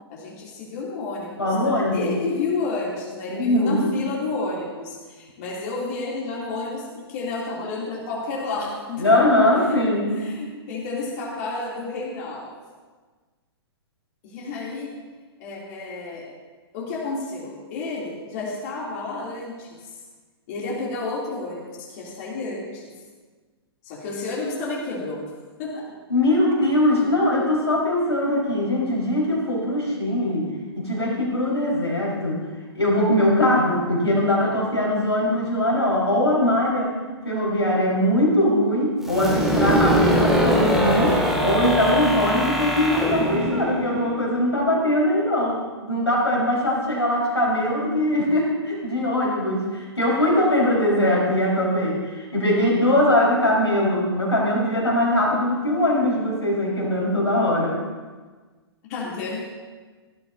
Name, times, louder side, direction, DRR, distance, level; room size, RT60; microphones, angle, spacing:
voice 1, 0.1-9.1 9.7-12.5 14.2-14.9 15.4-16.3 16.7-20.0 20.5-22.9 23.8-25.2 25.6-26.0 58.9-59.4, left 3 dB, 40° left, -4 dB, 2.9 m, -31 dB
voice 2, 1.4-2.1 3.3-3.8 9.0-10.1 26.1-30.5 30.7-32.4 32.7-36.9 37.2-41.2 41.4-57.8, left 1 dB, 80° left, -5 dB, 4.7 m, -21 dB
sound 1, 39.0-44.7, equal, ahead, 2.2 m, -22 dB
17.5 x 13.0 x 2.7 m, 1.4 s
figure-of-eight pair, 115°, 14 cm